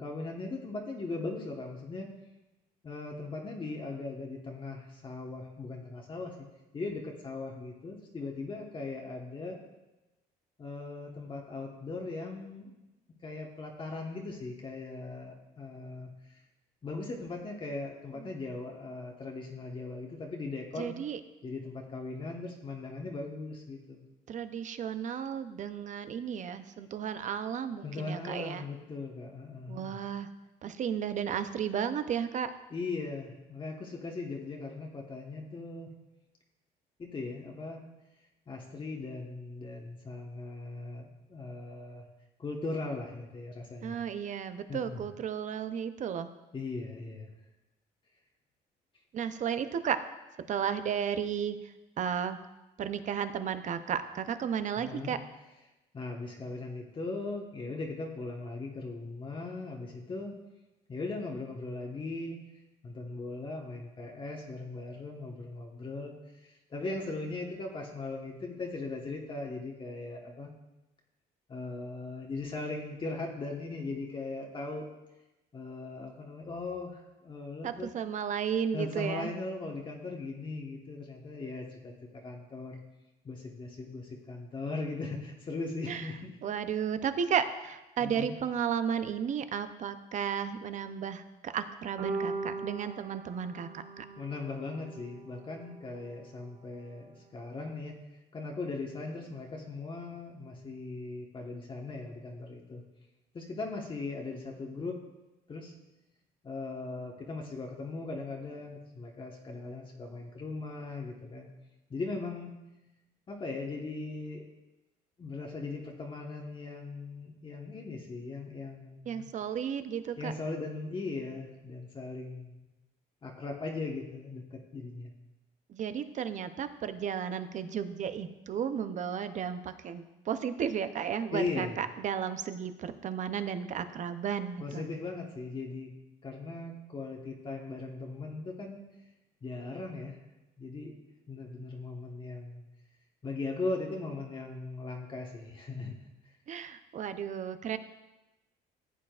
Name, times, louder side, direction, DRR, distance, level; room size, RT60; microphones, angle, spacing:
voice 1, 0.0-2.1 2.8-6.5 6.7-9.6 10.6-12.7 13.2-16.4 16.8-21.0 21.4-24.1 27.8-30.0 32.7-35.9 37.0-37.8 38.5-42.0 42.4-44.0 44.7-45.0 46.5-47.3 54.8-55.1 55.9-60.4 60.9-62.4 62.8-70.5 71.5-74.8 75.5-77.9 78.7-81.9 82.2-82.8 83.2-86.5 88.0-88.3 94.2-98.0 98.3-102.8 103.3-105.0 105.5-105.7 106.4-111.5 111.9-112.5 113.3-114.4 115.2-119.3 120.2-122.7 123.2-125.1 131.3-131.8 134.6-135.9 136.2-138.8 139.4-140.2 140.6-140.9 141.3-142.6 143.2-146.0, left 3 dB, 30° left, 0 dB, 1.2 m, -39 dB
voice 2, 20.8-21.2 24.3-28.6 29.7-30.3 30.6-32.5 43.8-46.3 49.1-50.0 50.5-51.6 52.0-52.4 52.8-55.2 77.6-79.3 85.9-86.0 86.4-94.1 119.1-120.3 125.7-134.8 146.5-147.8, right 8 dB, 45° right, 10 dB, 0.7 m, -33 dB
sound 1, 92.0-96.1, right 3 dB, 90° right, 2.2 m, -40 dB
15.0 x 8.6 x 2.4 m, 1.0 s
cardioid pair, 110°, 17 cm